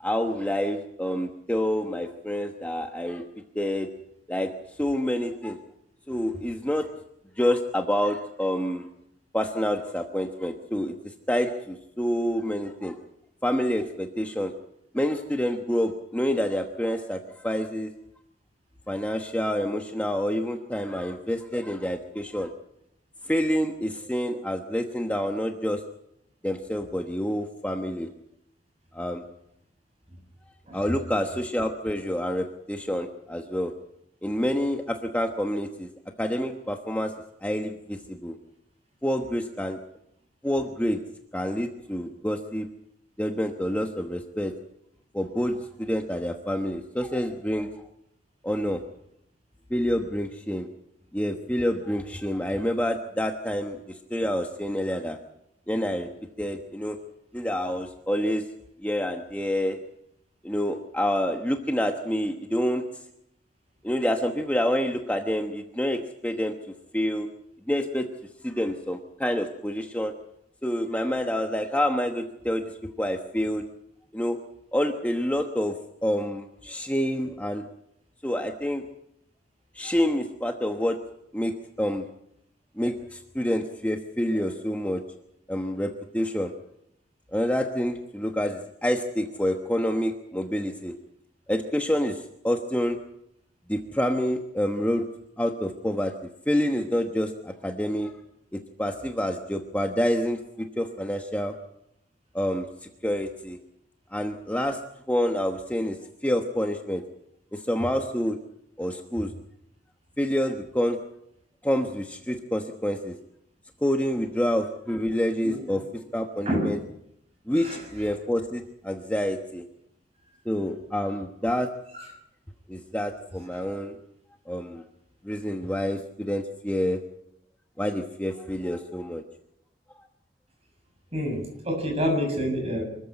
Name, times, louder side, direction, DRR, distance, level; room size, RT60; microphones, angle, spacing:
voice 1, 0.0-3.2 3.5-3.9 4.3-4.5 4.8-5.6 6.1-6.9 7.4-8.9 9.3-13.0 13.4-14.5 14.9-17.9 18.9-22.5 23.3-25.8 26.4-28.1 28.9-29.2 30.7-33.7 34.2-35.9 36.2-37.1 37.4-38.4 39.0-39.8 40.4-41.0 41.3-42.7 43.2-44.5 45.1-47.8 48.4-48.8 49.7-50.7 51.1-55.2 55.7-56.1 56.4-57.0 57.3-58.4 58.8-59.8 60.4-62.8 63.8-66.5 66.9-67.3 67.7-68.1 68.4-70.1 70.6-72.7 73.0-73.6 74.1-74.4 74.7-75.7 76.0-77.6 78.2-78.8 79.7-81.0 81.3-82.0 82.8-85.0 85.5-86.5 87.3-90.9 91.5-93.0 93.7-95.0 95.4-96.1 96.5-98.1 98.8-101.5 102.3-102.7 103.0-103.6 104.1-104.8 105.1-106.0 106.2-107.0 107.5-108.4 108.8-109.3 110.2-111.0 111.6-113.1 113.8-116.8 117.5-119.6 120.4-121.7 122.7-124.0 124.5-124.8 125.2-127.0 127.8-129.2, equal, 10° left, 4 dB, 1.1 m, -27 dB
voice 2, 131.1-132.8, equal, 35° right, 3 dB, 7.3 m, -27 dB
25.0 x 14.0 x 8.8 m, 0.77 s
head